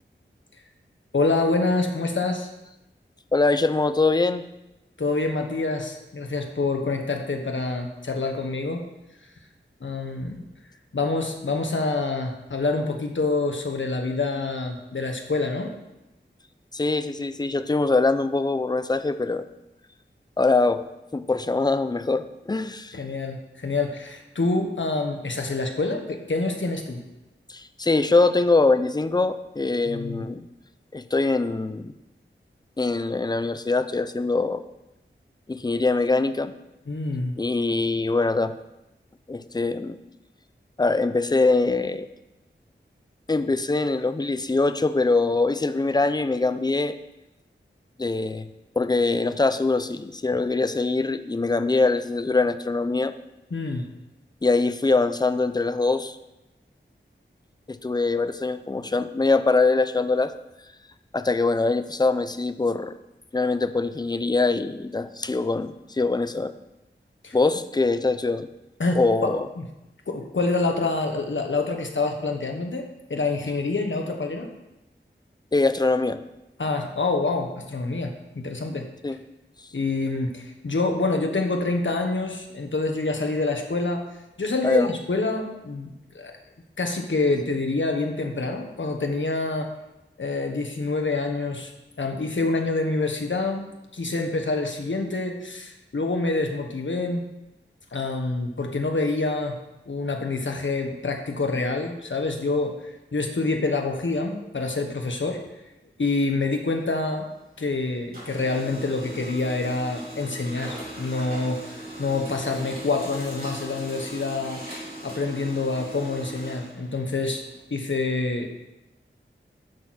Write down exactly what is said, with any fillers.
Hola, buenas, ¿cómo estás? Hola Guillermo, ¿todo bien? ¿Todo bien, Matías? Gracias por conectarte para charlar conmigo. Am, vamos, vamos a hablar un poquito sobre la vida de la escuela, ¿no? Sí, sí, sí, sí, ya estuvimos hablando un poco por mensaje, pero ahora por llamada mejor. Genial, genial. ¿Tú am, estás en la escuela? ¿Qué, qué años tienes tú? Sí, yo tengo veinticinco, eh, estoy en, en, en la universidad, estoy haciendo ingeniería mecánica Mm, y bueno, acá, este, a- empecé, empecé en el dos mil dieciocho, pero hice el primer año y me cambié de, porque no estaba seguro si, si era lo que quería seguir y me cambié a la licenciatura en astronomía. mm, Y ahí fui avanzando entre las dos. Estuve varios años como ya media paralela llevándolas, hasta que bueno, el año pasado me decidí por, finalmente por ingeniería y ta, sigo con, sigo con eso. ¿Vos qué estás estudiando? ¿Cuál, O cu- cuál era la otra, la, la otra que estabas planteándote? ¿Era ingeniería y la otra cuál era? eh, astronomía. Ah, oh, wow, astronomía, interesante. Sí. Y yo, bueno, yo tengo treinta años, entonces yo ya salí de la escuela. Yo salí Ahí de la va. escuela mm, casi que te diría bien temprano, cuando tenía eh, diecinueve años. Ah, hice un año de universidad, quise empezar el siguiente, luego me desmotivé am, porque no veía un aprendizaje práctico real, ¿sabes? Yo, yo estudié pedagogía para ser profesor y me di cuenta que, que realmente lo que quería era enseñar, no, no pasarme cuatro años más en la universidad aprendiendo a cómo enseñar. Entonces hice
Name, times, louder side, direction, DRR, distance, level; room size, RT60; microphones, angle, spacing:
voice 1, 1.1-2.5 5.0-8.8 9.8-10.4 10.9-15.7 22.9-27.0 29.8-30.3 36.9-37.4 53.5-53.8 67.2-67.4 68.8-69.7 70.1-72.8 73.1-74.5 76.6-78.9 79.7-84.0 84.4-85.9 86.1-86.3 86.8-89.7 90.2-91.7 92.0-93.7 93.9-97.2 97.9-99.5 99.9-102.7 103.1-105.4 106.0-107.3 107.6-114.6 115.0-117.4 117.7-118.5, left 3 dB, 70° left, 3 dB, 1.2 m, -26 dB
voice 2, 3.3-4.4 16.7-19.4 20.4-20.8 21.1-23.0 27.5-30.5 30.9-31.9 32.8-34.6 35.5-36.5 37.4-38.5 39.3-40.0 40.8-42.1 43.3-47.0 48.0-48.5 48.8-53.1 54.4-56.2 57.7-60.3 61.1-62.9 63.3-66.5 67.3-68.5 69.0-69.5 75.5-76.2 79.0-79.2 84.6-84.9, left 3 dB, 20° left, 12 dB, 0.5 m, -23 dB
Printer, 106.5-107.7 108.0-117.6, right 1 dB, 45° right, 3.5 m, -39 dB
10.5 x 6.4 x 4.2 m, 0.97 s
wide cardioid pair, 70°, 20 cm